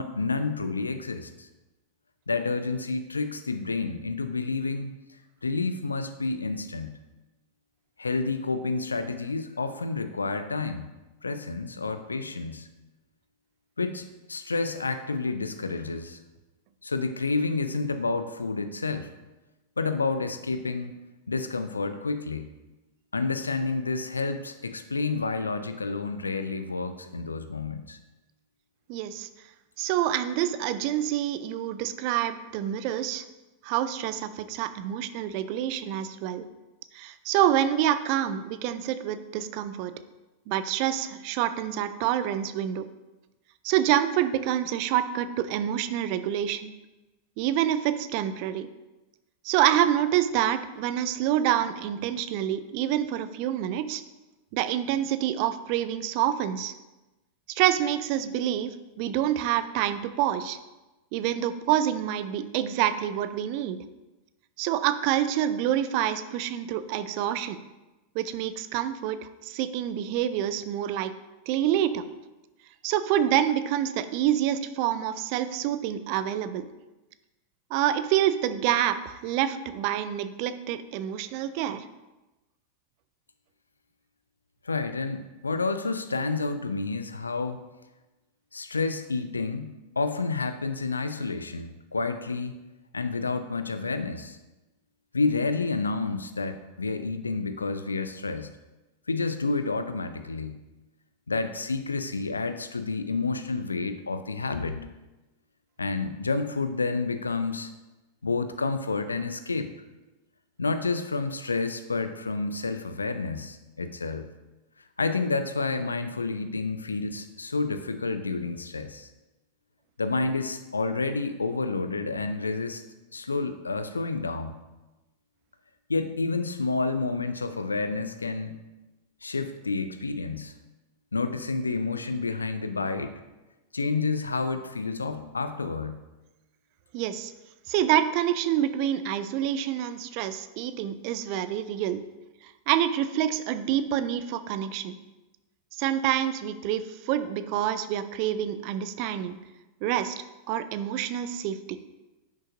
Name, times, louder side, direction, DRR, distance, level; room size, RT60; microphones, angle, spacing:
voice 1, 0.0-1.5 2.3-4.9 5.4-6.9 8.0-10.9 11.2-12.7 13.8-16.2 16.8-19.1 19.8-20.9 21.3-22.5 23.1-28.0 84.6-87.6 88.5-92.6 92.9-94.4 95.1-98.5 99.1-100.6 101.3-104.9 105.8-107.7 108.2-109.7 110.6-114.3 115.0-119.1 120.0-122.8 123.1-124.6 125.9-128.6 129.2-130.5 131.1-133.2 133.7-136.0, left 3 dB, 75° left, 10 dB, 0.5 m, -29 dB
voice 2, 28.9-29.3 29.8-33.2 33.6-36.5 36.9-39.9 40.5-42.9 43.6-46.7 47.4-48.7 49.4-54.0 54.5-56.7 57.5-58.7 59.0-60.6 61.1-63.8 64.6-67.6 68.1-69.2 69.4-71.1 71.5-72.0 72.8-76.7 77.7-81.8 136.9-137.3 137.7-142.0 142.7-145.0 145.8-149.4 149.8-151.8, right 11 dB, 45° right, 12 dB, 0.5 m, -27 dB
10.5 x 6.4 x 2.5 m, 1.1 s
figure-of-eight pair, 90°, 0 cm